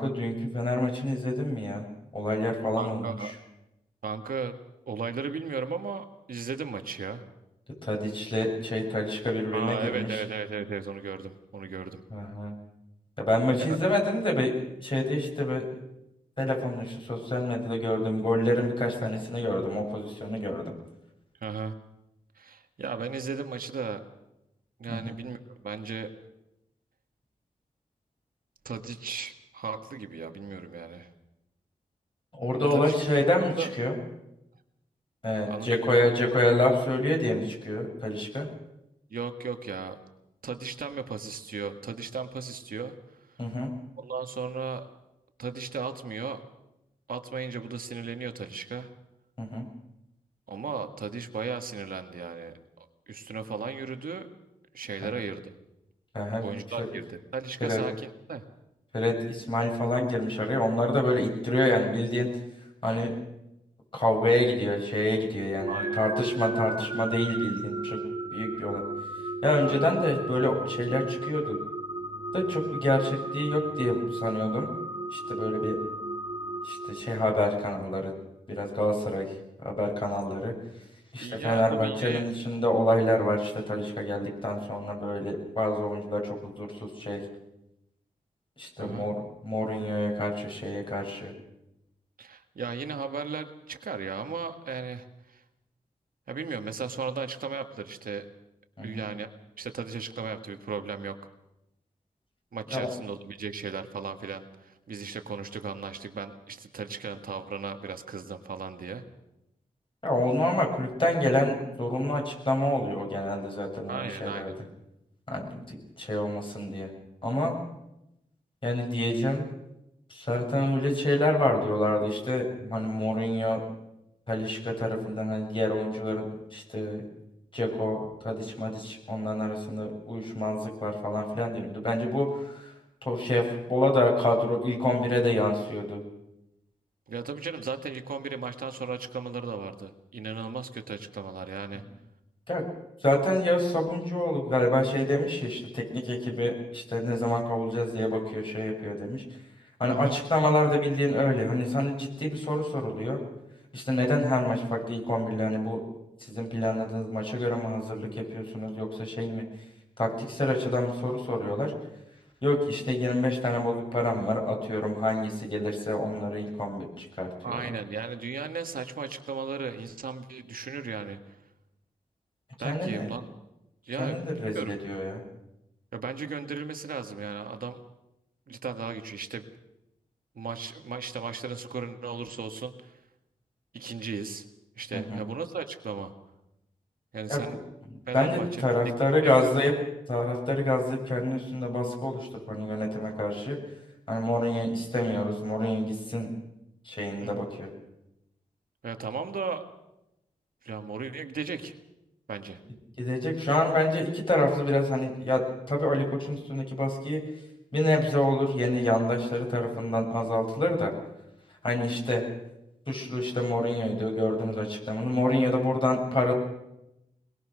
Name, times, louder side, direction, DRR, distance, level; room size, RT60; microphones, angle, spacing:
voice 1, 0.0-1.8 2.1-3.3 7.8-10.2 12.1-12.5 13.2-14.5 14.8-15.6 16.4-20.6 24.9-25.0 32.3-34.0 35.2-38.5 43.4-43.7 49.4-49.7 55.0-55.1 56.1-56.4 56.8-56.9 57.6-57.8 58.9-62.3 62.8-63.1 63.9-68.0 68.3-68.8 69.4-71.6 72.3-74.7 75.1-75.8 76.6-78.1 78.5-79.2 79.6-80.5 81.1-87.2 88.6-91.3 98.8-99.0 102.7-102.9 110.0-114.5 115.3-115.7 116.0-116.9 117.2-117.6 118.6-119.5 120.1-123.6 124.3-127.0 127.5-132.7 133.0-136.0 142.5-142.7 143.0-149.2 149.8-153.2 153.7-155.8 156.2-159.4 160.0-161.7 162.4-167.6 172.6-173.1 174.0-175.2 184.9-185.2 187.3-187.4 188.1-189.7 190.1-193.6 194.1-196.3 196.8-197.7 203.0-207.2 207.7-210.9 211.6-212.2 212.9-216.3, left 1 dB, 35° left, 2 dB, 6.8 m, -27 dB
voice 2, 2.8-3.4 4.0-4.6 4.9-7.2 9.5-12.0 13.6-13.7 21.4-21.7 22.4-24.0 24.8-26.1 28.7-31.1 32.7-32.9 33.6-33.7 35.5-35.7 36.0-36.1 39.1-40.0 40.4-42.9 44.0-44.9 45.4-46.4 47.1-48.9 50.5-54.3 54.7-55.4 56.4-58.4 65.7-66.0 69.6-69.9 81.2-82.3 88.8-89.1 92.2-95.4 96.3-98.3 98.8-99.3 99.6-101.2 102.5-109.0 113.9-114.6 137.1-141.8 149.9-150.2 167.4-171.2 172.6-173.3 173.8-174.8 175.9-177.8 178.5-179.4 180.4-182.9 183.7-184.4 184.8-186.1 187.1-187.6 188.1-188.6 189.0-189.5 194.5-194.6 197.2-197.5 198.8-199.6 200.6-201.7 202.3-202.6, right 5 dB, 75° right, 7 dB, 2.0 m, -36 dB
sound 1, 65.6-77.6, right 2 dB, 30° right, 1.7 m, -34 dB
22.0 x 22.0 x 6.5 m, 0.86 s
cardioid pair, 70°, 15 cm